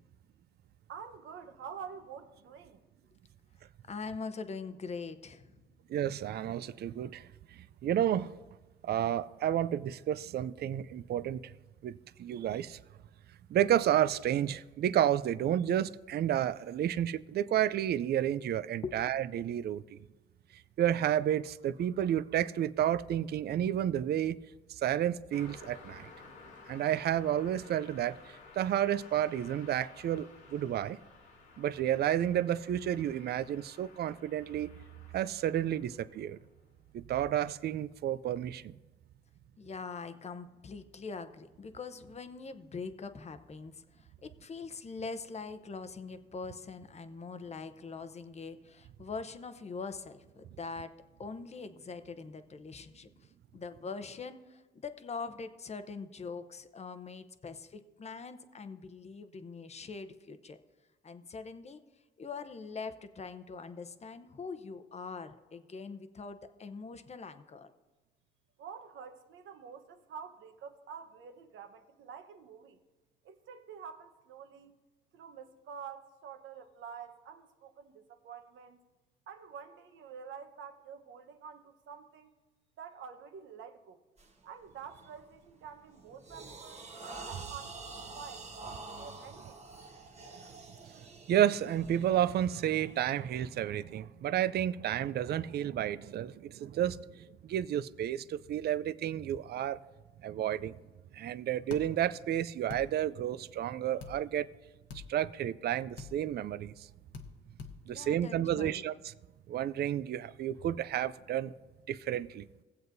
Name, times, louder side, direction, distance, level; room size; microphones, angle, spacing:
voice 1, 0.9-2.8 68.6-72.8 73.2-74.8 75.1-78.8 79.3-82.3 82.8-84.0 84.4-86.8 87.3-87.8 88.1-89.6, right 7 dB, 75° right, 1.1 m, -48 dB
voice 2, 3.8-5.5 18.8-19.0 39.6-50.9 51.2-60.6 61.0-61.8 62.2-67.7 107.9-108.8, left 4 dB, 35° left, 0.8 m, -43 dB
voice 3, 5.9-7.3 7.8-8.3 8.8-11.4 11.8-12.8 13.5-20.0 20.8-24.4 24.7-26.1 26.7-31.0 31.6-34.7 35.1-36.4 36.9-38.7 91.3-99.8 100.2-100.8 101.1-104.5 105.1-106.9 107.9-108.9 109.5-111.5 111.9-112.5, right 11 dB, 55° right, 0.4 m, -31 dB
Car passing by, 25.3-36.8, left 4 dB, 90° left, 2.0 m, -55 dB
sound 1, 84.2-84.4 84.9-85.2 85.6-93.7, right 3 dB, 35° right, 1.2 m, -48 dB
sound 2, 101.7-101.8 102.7-102.9 104.0-104.2 104.9-105.1 106.0-106.1 107.1-107.3 107.6-107.7, left 5 dB, 70° left, 1.1 m, -43 dB
18.5 x 7.7 x 2.7 m
cardioid pair, 90°, 20 cm